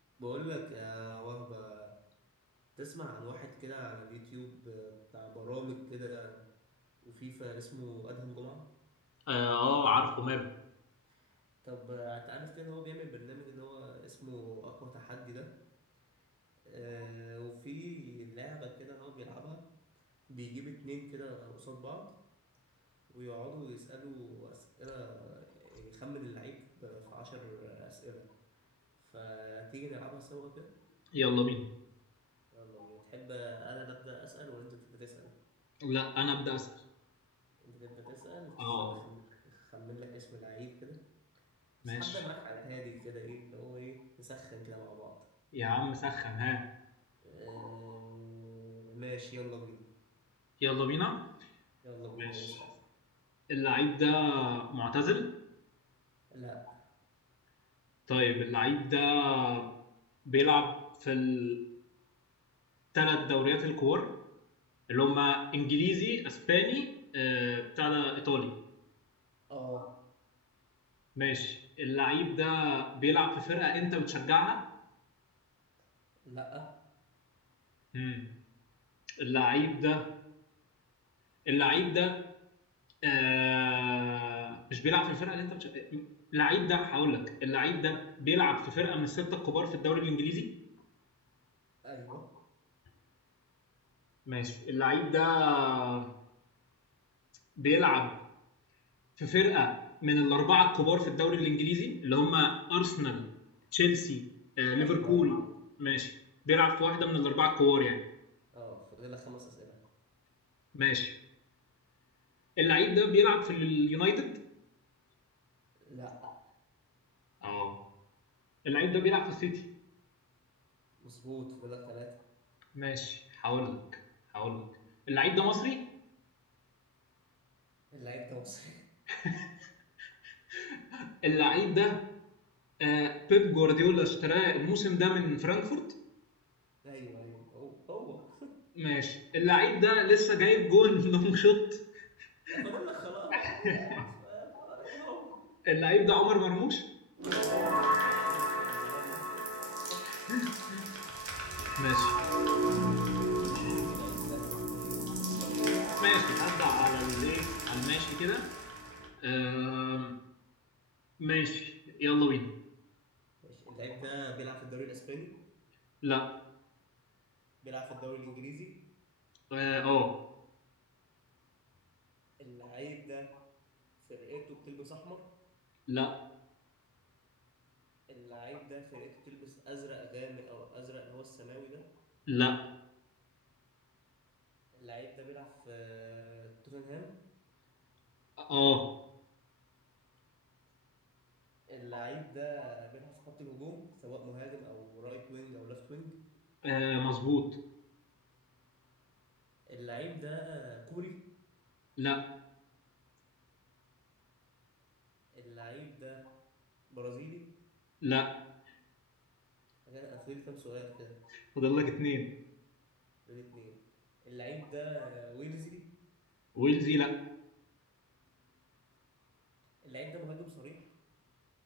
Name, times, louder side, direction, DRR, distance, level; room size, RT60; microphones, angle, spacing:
voice 1, 0.2-1.9 2.8-6.4 7.0-8.6 11.6-15.5 16.6-19.6 20.3-22.0 23.1-28.3 29.0-30.7 32.5-35.3 37.6-41.0 41.8-45.1 47.2-49.8 51.8-52.7 56.3-56.8 69.5-69.9 76.2-76.7 91.8-92.2 104.8-105.5 108.5-109.8 115.8-116.4 121.0-122.1 127.9-128.9 136.8-138.5 142.5-145.4 147.4-149.5 152.6-153.1 153.5-155.7 163.4-165.3 167.6-168.7 172.4-173.3 174.1-175.2 178.1-181.8 184.7-187.1 191.7-196.2 199.7-201.2 205.3-206.3 206.9-207.4 209.9-211.2 213.3-213.8 214.2-215.8 219.8-220.9, right 1 dB, 25° right, 2 dB, 0.5 m, -46 dB
voice 2, 9.3-10.5 31.1-31.6 35.8-36.7 38.6-39.0 41.8-42.1 45.5-46.6 47.6-47.7 50.6-51.2 52.2-52.5 53.5-55.3 58.1-59.7 60.3-60.7 61.0-61.6 62.9-64.1 64.9-66.9 67.1-68.5 71.2-74.6 77.9-78.2 79.2-80.1 81.5-82.2 83.0-86.0 86.3-90.5 94.3-96.1 97.6-98.1 99.2-99.7 100.0-103.2 103.7-104.2 104.6-105.4 105.8-106.1 106.5-108.0 110.7-111.1 112.6-114.3 117.4-117.7 118.6-119.6 122.7-123.8 124.3-124.6 125.1-125.8 129.1-129.7 130.0-132.0 132.8-135.8 138.8-141.6 142.0-142.1 142.5-142.6 143.4-144.0 145.7-146.8 149.9-150.8 151.8-152.1 153.5-153.8 155.7-158.4 159.2-160.1 161.2-162.5 166.0-166.2 169.5-170.1 175.9-176.1 182.3-182.6 188.5-188.8 196.6-197.5 202.0-202.2 208.0-208.3 211.6-212.3 216.6-217.1, left 5 dB, 65° left, 7 dB, 0.4 m, -29 dB
sound 1, 147.2-159.1, right 1 dB, 70° right, 0.7 m, -33 dB
3.9 x 2.1 x 4.1 m, 0.81 s
head